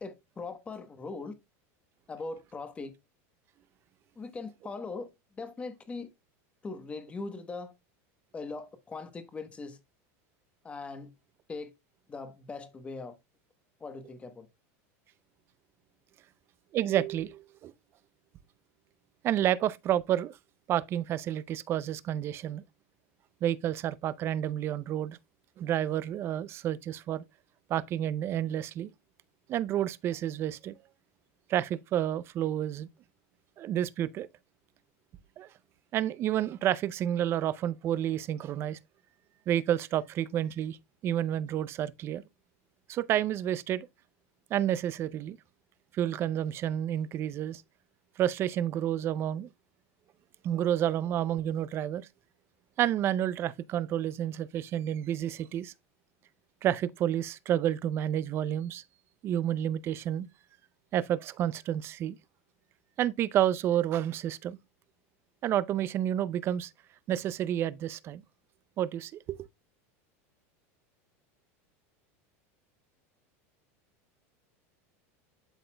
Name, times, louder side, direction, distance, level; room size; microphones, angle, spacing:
voice 1, 0.0-1.3 2.1-2.9 4.2-5.1 5.4-6.1 6.6-7.7 8.3-9.8 10.6-11.1 11.5-11.7 12.1-13.2 13.8-14.5, left 3 dB, 15° left, 1.0 m, -40 dB
voice 2, 16.7-17.7 19.2-20.4 20.7-22.6 23.4-25.2 25.6-27.2 27.7-28.9 29.5-30.8 31.5-32.9 33.6-34.3 35.4-35.5 35.9-38.8 39.5-40.8 41.0-42.2 42.9-43.9 44.5-45.4 45.9-47.6 48.2-49.5 50.4-52.1 52.8-55.7 56.6-58.8 59.2-60.3 60.9-62.2 63.0-64.6 65.4-66.7 67.1-68.2 68.8-69.5, right 11 dB, 30° right, 0.4 m, -30 dB
11.5 x 4.1 x 2.2 m
supercardioid pair, 145°, 8 cm